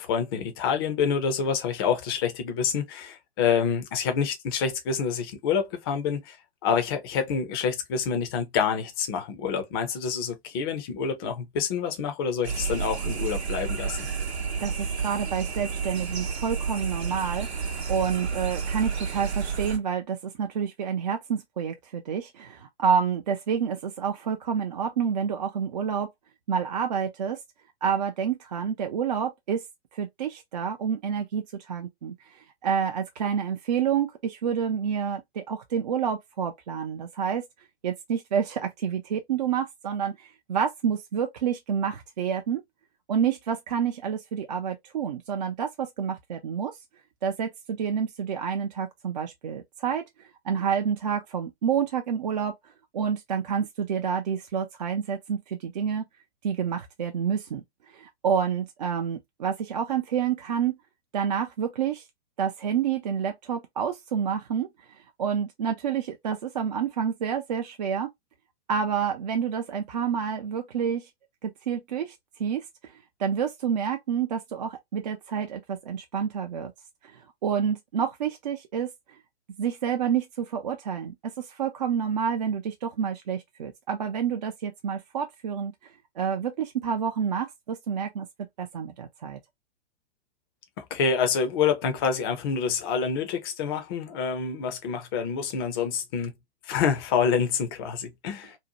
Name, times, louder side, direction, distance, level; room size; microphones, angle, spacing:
voice 1, 0.0-6.4 6.6-14.0 90.8-96.3 96.6-98.6, left 6 dB, 25° left, 0.4 m, -27 dB
sound 1, 12.4-19.8, right 5 dB, 75° right, 0.8 m, -31 dB
voice 2, 14.6-26.1 26.5-27.4 27.8-29.6 29.9-37.4 37.8-42.6 43.1-46.7 47.2-52.6 52.9-56.0 56.4-60.7 61.1-62.0 62.4-64.7 65.2-68.1 68.7-71.1 71.4-72.1 72.4-72.9 73.2-76.7 77.0-78.9 79.6-85.7 86.2-88.3 88.6-89.4, right 7 dB, 40° right, 0.4 m, -28 dB
2.7 x 2.1 x 2.7 m
figure-of-eight pair, 110°, 33 cm